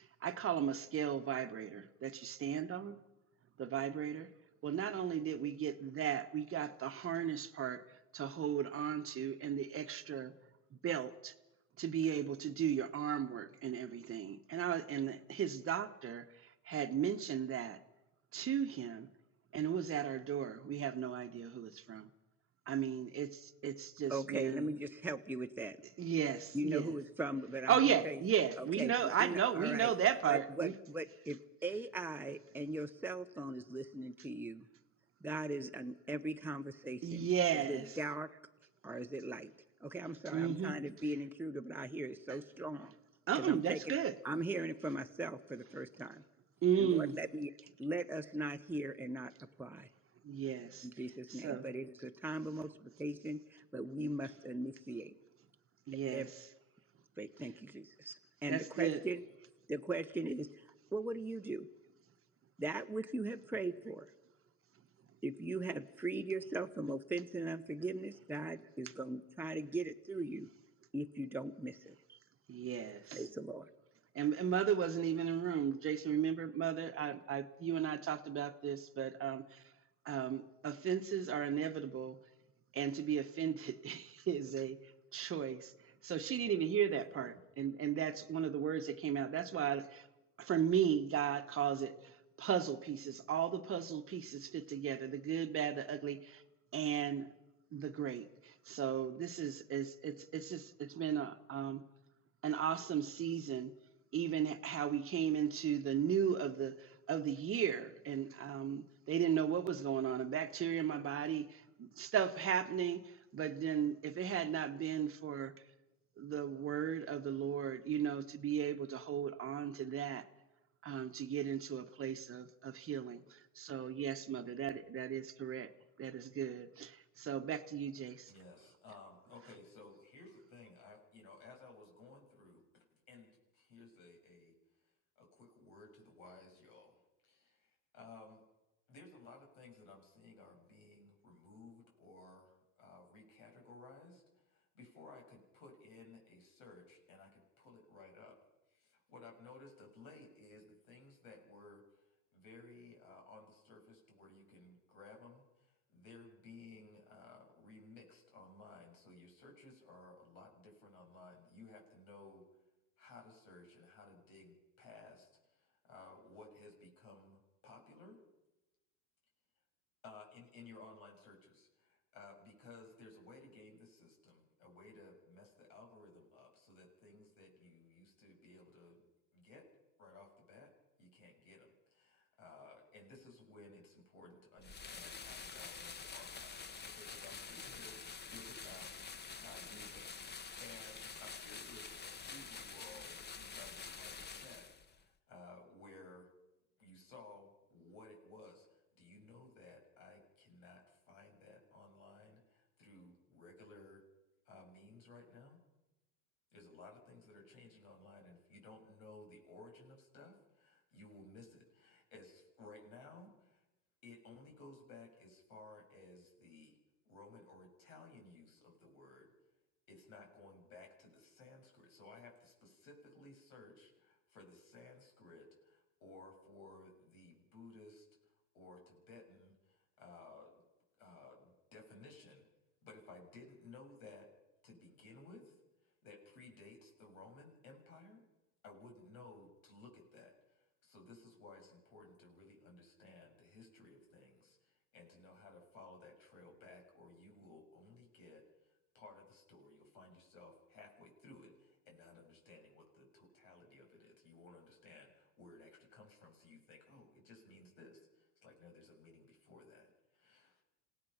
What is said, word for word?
I call them a scale vibrator that you stand on, the vibrator. Well, not only did we get that, we got the harness part to hold on to and the extra belt to be able to do your arm work and everything. And I and his doctor had mentioned that to him, and it was at our door. We have no idea who it's from. I mean, it's it's just Okay, let me really, just help you with that. yes, You know yes. who it's from, but Oh I'm yeah, okay. yeah. We Okay, know. I you know, know. all We know right. that part. But We, what what if A I and your cell phone is listening to you? God is in every conversation. Is it yes. dark or is it light? Okay, I'm sorry, I'm Mm-hmm. trying to be an intruder, but I hear it so strong because Oh, I'm that's taking, good. I'm hearing it for myself for the first time. And Lord, Mm. let me let us not hear and not apply Yes. in Jesus' name. So But it's a time of multiplication, but we must initiate. Every, yes, thank you, Jesus. And the that's good. question, the question is, well, what do you do? That which you have prayed for. If you have freed yourself from offense and unforgiveness, God is going to try to get it through you if you don't miss it. Yes. Praise the Lord. And, and Mother wasn't even in the room. Jason, remember, Mother? I, I, you and I talked about this, but um, um, offenses are inevitable, and to be offended is a choice. So she didn't even hear that part, and and that's one of the words that came out. That's why, for me, God calls it puzzle pieces. All the puzzle pieces fit together: the good, bad, the ugly, and the great. So this is is it's it's just it's been a um, an awesome season. Even how we came into the new of the of the year, and um, they didn't know what was going on, a bacteria in my body, stuff happening. But then, if it had not been for the word of the Lord, you know, to be able to hold on to that, um, to get into a place of of healing. So yes, Mother, that that is correct. That is good. So back to you, Jace. Yes. Um, okay, so here's the thing. I, you know, as I was going through, and here's a, a, a quick word to the wise, y'all. Um, there's a lot of things that I'm seeing are being removed or uh, recategorized before I could put in a search and I could pull it right up. What I've noticed of late is the things that were very uh, on the surface to where you can grab them, they're being uh, remixed online. So your searches are a lot different online. You have to know how to search and how to dig past uh, what has become popular uh, in, in your online searches. Uh, because there's a way to game the system, a way to mess the algorithm up so that things that you used to be able to get right off the bat, you can't get them. Uh, and this is when it's important to understand how to diagnose the archive. Because I'm sitting here looking at how I do that. And I'm sure there's a preview you all inside the private chat uh, where you saw what it was. Do you know that I cannot find that online through regular uh, means right now? There's a lot of things that are changing online, and if you don't know the origin of stuff, you will miss it. As right now, it only goes back as far as the Roman or Italian use of the word. It's not going back to the Sanskrit. So I have to specifically search for the Sanskrit or for the Buddhist or Tibetan uh, uh, definition. But if I didn't know that to begin with, that predates the Roman Empire, I wouldn't know to look at that. So this is why it's important to really understand the history of things and to know how to follow that trail back, or you will only get part of the story. You'll find yourself halfway through it and not understanding what the totality of it is. You won't understand where it actually comes from. So you think, oh, it just means this. It's like, no, there's a meaning before that.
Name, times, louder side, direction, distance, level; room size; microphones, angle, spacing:
voice 1, 0.0-3.0 3.6-4.3 4.6-7.8 8.1-10.3 10.8-11.3 11.8-16.2 16.7-17.8 18.3-19.1 19.5-22.1 22.7-24.7 26.0-26.9 27.7-30.7 37.0-37.9 40.3-40.8 42.3-42.4 43.3-44.1 46.6-47.2 50.2-50.9 51.4-51.7 55.9-56.3 58.5-59.0 72.5-73.2 74.1-79.6 80.0-82.2 82.7-84.8 85.1-85.7 86.0-90.1 90.4-96.4 96.7-97.3 97.7-101.8 102.4-103.7 104.1-115.5 116.2-120.3 120.8-125.7 126.0-128.3, right 9 dB, 30° right, 1.3 m, -35 dB
voice 2, 24.1-25.8 26.5-28.2 28.6-29.9 30.3-34.6 35.2-38.3 38.8-39.5 39.8-42.9 43.3-44.0 44.2-46.2 46.8-47.5 47.8-49.3 49.6-49.9 50.8-55.2 56.1-56.3 57.2-59.2 59.7-60.6 60.9-61.7 62.6-64.1 65.2-70.5 70.9-72.2 73.1-73.7, right 2 dB, 5° right, 0.9 m, -40 dB
voice 3, 128.2-134.6 134.8-138.4 138.9-148.4 148.7-162.5 163.0-168.2 170.0-179.0 179.3-179.7 180.0-180.7 181.0-196.3 196.8-204.0 204.5-205.6 206.5-213.6 214.0-216.8 217.1-219.3 219.9-230.6 231.0-232.5 232.8-234.3 234.6-235.5 235.8-238.2 238.6-260.6, left 3 dB, 75° left, 6.9 m, -58 dB
sound 1, 184.6-195.0, left 5 dB, 25° left, 1.3 m, -48 dB
27.5 x 17.5 x 5.8 m
hypercardioid pair, 90°, 42 cm